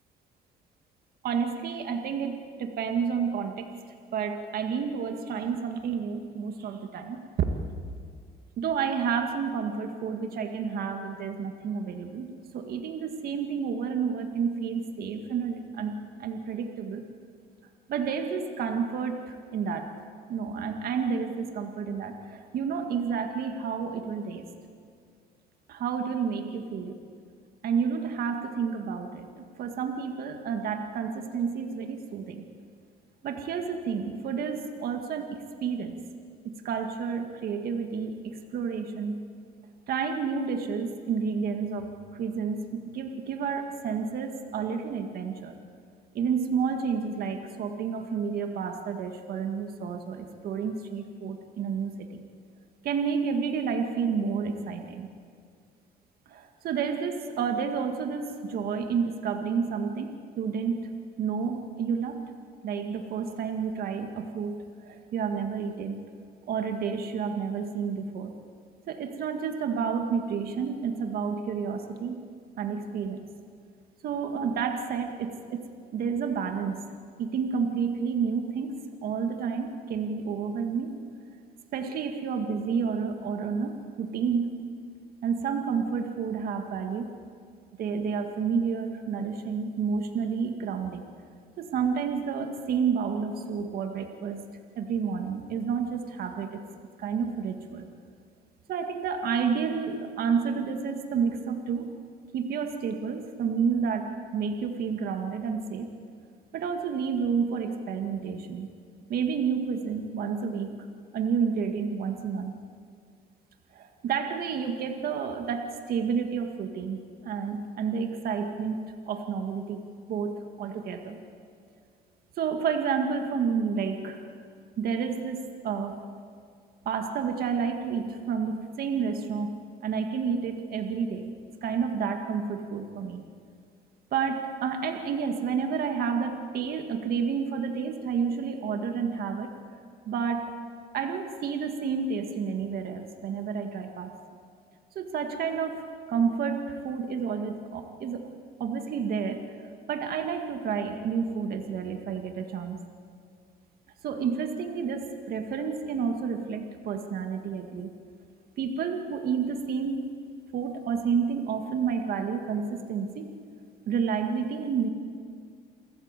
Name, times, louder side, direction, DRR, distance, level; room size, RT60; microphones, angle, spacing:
voice 1, 1.2-3.7 4.1-7.2 8.6-17.0 17.9-19.9 20.3-24.5 25.7-27.0 27.6-29.3 29.6-32.5 33.2-36.0 36.4-39.2 39.9-45.5 46.1-52.2 52.8-55.1 56.3-60.9 61.2-62.2 62.6-66.0 66.5-68.4 68.9-72.2 72.6-73.3 74.0-76.8 77.2-80.9 81.7-84.5 85.2-87.1 87.8-91.0 91.6-94.4 94.8-96.6 97.0-97.9 98.7-101.9 102.3-105.9 106.5-108.7 109.1-110.7 111.1-112.5 113.7-119.8 120.1-121.2 122.4-124.2 124.8-126.0 126.9-129.6 129.8-131.3 131.6-133.2 134.1-140.5 140.9-144.2 145.0-148.3 148.6-152.8 154.0-157.9 158.6-160.1 160.5-163.3 163.9-164.9, right 6 dB, 65° right, 5 dB, 2.0 m, -30 dB
28.0 x 14.5 x 8.3 m, 2.2 s
cardioid pair, 110°, 17 cm